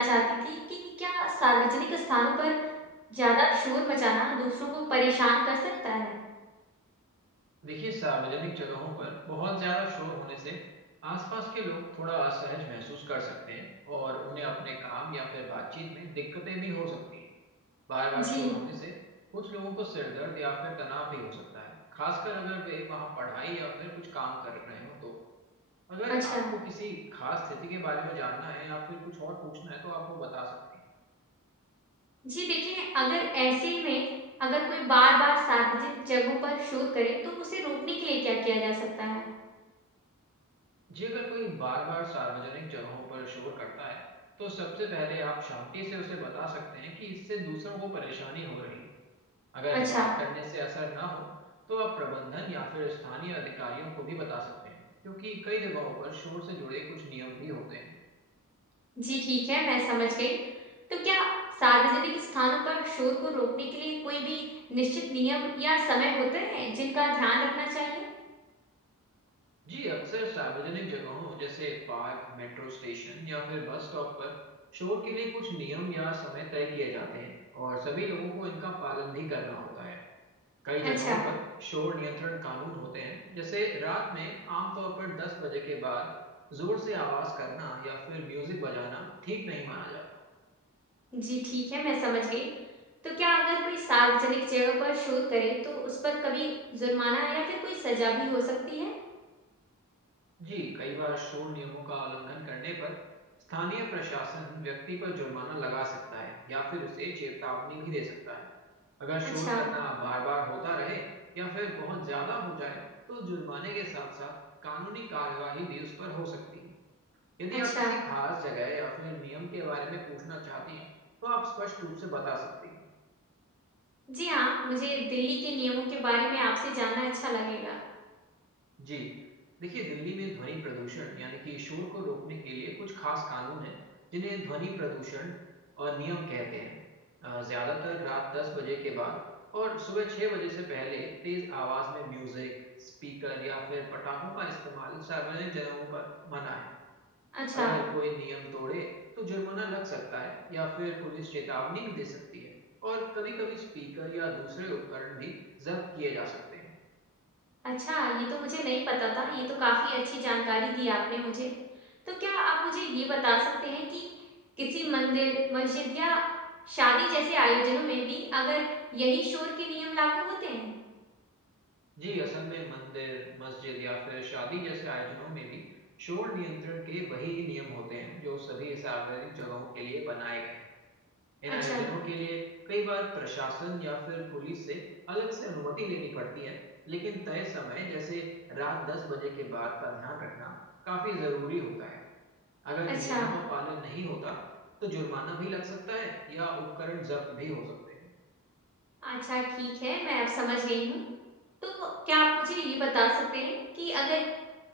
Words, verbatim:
चाहती थी कि क्या सार्वजनिक स्थानों पर ज़्यादा शोर मचाना दूसरों को परेशान कर सकता है? देखिए, सार्वजनिक जगहों पर बहुत ज्यादा शोर होने से आसपास के लोग थोड़ा असहज महसूस कर सकते हैं और उन्हें अपने काम या फिर बातचीत में दिक्कतें भी हो सकती हैं। बार बार जी। शोर होने से कुछ लोगों को सिरदर्द या फिर तनाव भी हो सकता है, खासकर अगर वे वहाँ पढ़ाई या फिर कुछ काम कर रहे हो तो। अगर अच्छा। आपको किसी खास स्थिति के बारे में जानना है या फिर कुछ और पूछना है तो आप वो बता सकते हैं। जी देखिए, अगर ऐसे में अगर कोई बार-बार सार्वजनिक जगहों पर शोर करे, तो उसे रोकने के लिए क्या किया जा सकता है? जी, अगर कोई बार बार सार्वजनिक जगहों पर शोर करता है तो सबसे पहले आप शांति से उसे बता सकते हैं कि इससे दूसरों को परेशानी हो रही है। अगर अच्छा। बात करने से असर ना हो तो आप प्रबंधन या फिर स्थानीय अधिकारियों को भी बता सकते हैं, क्योंकि कई जगहों पर शोर से जुड़े कुछ नियम भी होते हैं। जी ठीक है, मैं समझ गई। तो क्या सार्वजनिक स्थानों पर शोर को रोकने के लिए कोई भी निश्चित नियम या समय होते हैं, जिनका ध्यान रखना चाहिए? जी, अक्सर सार्वजनिक जगहों जैसे पार्क, मेट्रो स्टेशन या फिर बस स्टॉप पर शोर के लिए कुछ नियम या समय तय किए जाते हैं और सभी लोगों को इनका पालन भी करना होता है। कई अच्छा। जगहों पर शोर नियंत्रण कानून होते हैं, जैसे रात में आमतौर पर दस बजे के बाद जोर से आवाज करना या फिर म्यूजिक बजाना ठीक नहीं माना जाता। जी ठीक है, मैं समझ गई। तो क्या अगर कोई सार्वजनिक जगह पर शोर करे, तो उस पर कभी जुर्माना या फिर कोई सजा भी हो सकती है? जी, कई बार शोर नियमों का उल्लंघन करने पर स्थानीय प्रशासन व्यक्ति पर जुर्माना लगा सकता है या फिर उसे चेतावनी भी दे सकता है। अगर शोर अच्छा। करना बार बार होता रहे या फिर बहुत ज्यादा हो जाए तो जुर्माने के साथ साथ कानूनी कार्यवाही भी उस पर हो सकती है। यदि आप अच्छा। किसी खास जगह या फिर नियम के बारे में पूछना चाहती हैं तो आप स्पष्ट रूप से बता सकती हैं। जी हाँ, मुझे दिल्ली के नियमों के बारे में आपसे जानना अच्छा लगेगा। जी, देखिए, दिल्ली में ध्वनि प्रदूषण यानी कि शोर को रोकने के लिए कुछ खास कानून हैं, जिन्हें ध्वनि प्रदूषण और नियम कहते हैं। अ, ज्यादातर रात दस बजे के बाद और सुबह छह बजे से पहले तेज आवाज में म्यूजिक, स्पीकर या फिर पटाखों का इस्तेमाल सार्वजनिक जगहों पर मना है। अच्छा। अगर कोई नियम तोड़े तो जुर्माना लग सकता है या फिर पुलिस चेतावनी भी दे सकती है, और कभी-कभी स्पीकर या दूसरे उपकरण भी जब्त किए जा सकते हैं। अच्छा, ये तो मुझे नहीं पता था। ये तो काफ़ी अच्छी जानकारी दी आपने मुझे। तो क्या आप मुझे ये बता सकते हैं कि किसी मंदिर, मस्जिद या शादी जैसे आयोजनों में भी अगर यही शोर के नियम लागू होते हैं? जी, असल में मंदिर, मस्जिद या फिर शादी जैसे आयोजनों में भी शोर नियंत्रण के वही नियम होते हैं जो सभी सार्वजनिक जगहों के लिए बनाए गए हैं। इन अच्छा। आयोजनों के लिए कई बार प्रशासन या फिर पुलिस से अलग से अनुमति लेनी पड़ती है, लेकिन तय समय जैसे रात दस बजे के बाद का ध्यान रखना काफी जरूरी होता है। अगर अच्छा। नियमों का पालन नहीं होता तो जुर्माना भी लग सकता है या उपकरण जब्त भी हो सकते हैं। अच्छा ठीक है, मैं अब समझ गई हूँ। तो क्या आप मुझे ये बता सकते हैं कि अगर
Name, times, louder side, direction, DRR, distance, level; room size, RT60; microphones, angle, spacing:
voice 1, 0.0-2.6 3.1-6.1 18.1-18.6 26.1-26.5 32.2-34.0 34.4-39.3 49.7-50.1 59.0-60.4 60.9-61.3 61.6-68.0 80.8-81.3 91.1-92.5 93.0-98.9 109.4-109.7 117.5-118.0 124.1-127.8 147.3-147.8 157.6-161.5 162.1-164.1 164.6-166.2 166.7-170.7 181.5-181.9 192.9-193.3 199.0-201.0 201.6-204.2, right 1 dB, 5° right, -4 dB, 0.5 m, -28 dB
voice 2, 7.6-10.6 11.0-17.3 17.9-18.9 19.3-25.2 25.9-30.6 40.9-44.0 44.4-48.9 49.5-51.3 51.7-57.9 69.6-74.3 74.7-80.0 80.6-86.1 86.5-90.0 100.4-103.0 103.5-108.5 109.0-111.1 111.3-114.3 114.6-116.7 117.4-120.9 121.2-122.8 128.8-129.1 129.6-133.8 134.1-135.3 135.8-136.8 137.2-139.2 139.5-146.7 147.5-152.5 152.8-156.7 172.0-175.6 176.0-180.6 181.4-186.6 186.9-190.6 190.8-192.0 192.6-194.4 194.8-198.1, right 2 dB, 55° right, 0 dB, 0.4 m, -36 dB
2.5 x 2.4 x 3.3 m, 1.2 s
head